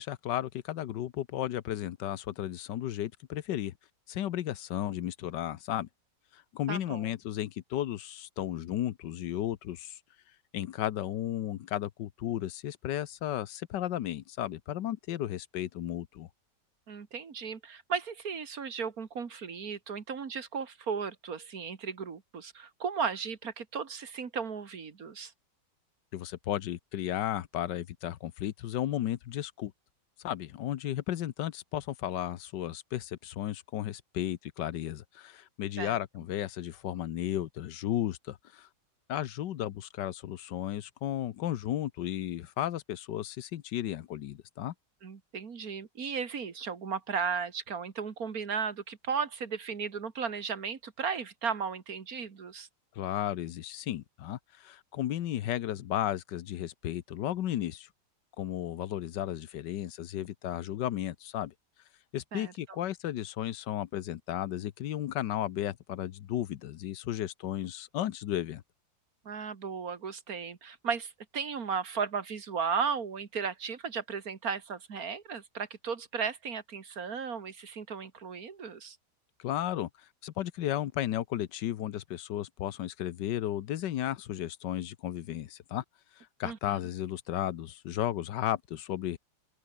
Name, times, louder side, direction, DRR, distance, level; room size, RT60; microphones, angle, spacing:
voice 1, 0.0-3.7 4.1-5.9 6.3-10.0 10.5-16.3 26.1-29.7 30.2-38.7 39.1-44.7 52.9-57.9 58.4-61.5 62.1-68.6 79.4-79.9 80.2-85.8 86.2-89.2, left 12 dB, 85° left, 1.5 m, -34 dB
voice 2, 6.7-7.1 16.9-25.3 35.8-36.0 45.0-52.7 62.3-62.5 69.3-79.0 86.4-86.8, right 6 dB, 55° right, 2.3 m, -35 dB
open air
omnidirectional pair, 1.9 m